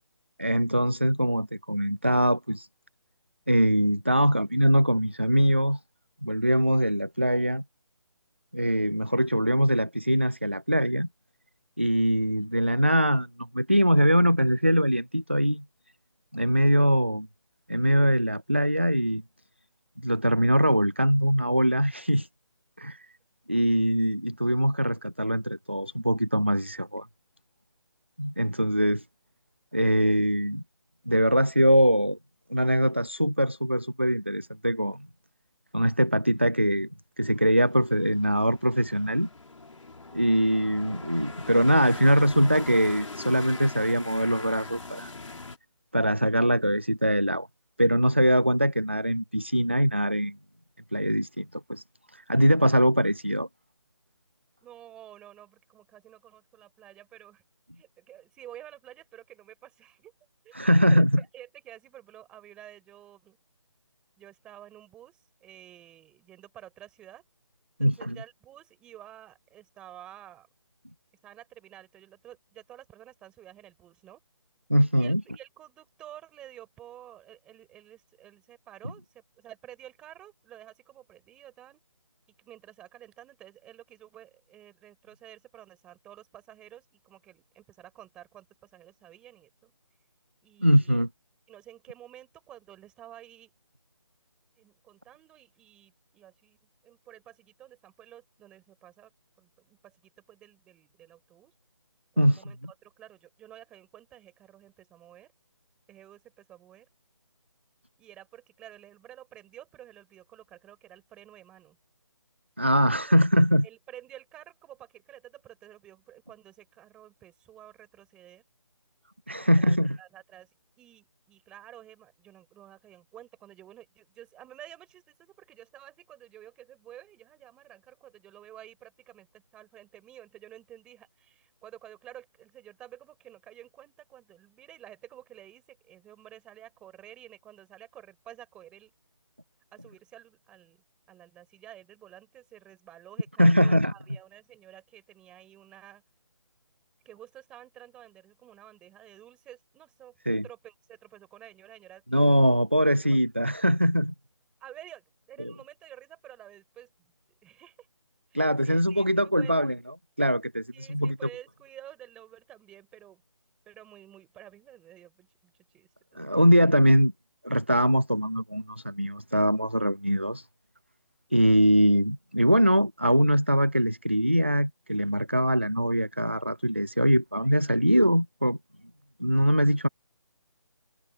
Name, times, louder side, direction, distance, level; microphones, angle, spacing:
voice 1, 0.4-2.7 3.5-5.8 6.2-7.6 8.5-11.1 11.8-15.6 16.3-17.3 17.7-19.2 20.0-22.3 22.8-23.1 23.5-27.1 28.2-29.0 29.7-30.6 31.1-32.2 32.5-35.1 35.7-36.9 37.2-39.3 40.1-45.1 45.9-47.5 47.8-50.4 50.9-51.8 52.1-53.5 60.5-61.2 67.8-68.2 74.7-75.2 90.6-91.1 102.2-102.7 112.6-113.7 119.3-120.0 143.4-143.9 150.3-150.4 152.1-154.1 155.4-155.5 158.3-159.7 160.2-161.2 166.2-167.1 167.4-170.5 171.3-178.6 179.2-179.9, equal, 25° right, 0.4 m, -22 dB
sound 1, 37.2-45.6, left 3 dB, 75° left, 4.2 m, -42 dB
voice 2, 54.6-57.4 57.7-60.1 60.4-60.5 60.9-63.4 64.2-67.2 67.8-70.5 71.2-74.2 74.9-81.8 82.4-89.7 90.4-91.0 91.5-93.5 94.6-99.1 99.4-101.5 102.1-105.3 105.9-106.9 108.0-111.8 113.0-113.1 113.6-118.4 119.4-120.5 120.8-138.9 139.7-146.0 147.0-150.2 150.4-152.2 152.9-153.2 154.6-156.9 157.4-157.9 158.3-159.6 160.7-163.2 163.7-166.4, right 12 dB, 5° right, 5.7 m, -50 dB
figure-of-eight pair, 175°, 16 cm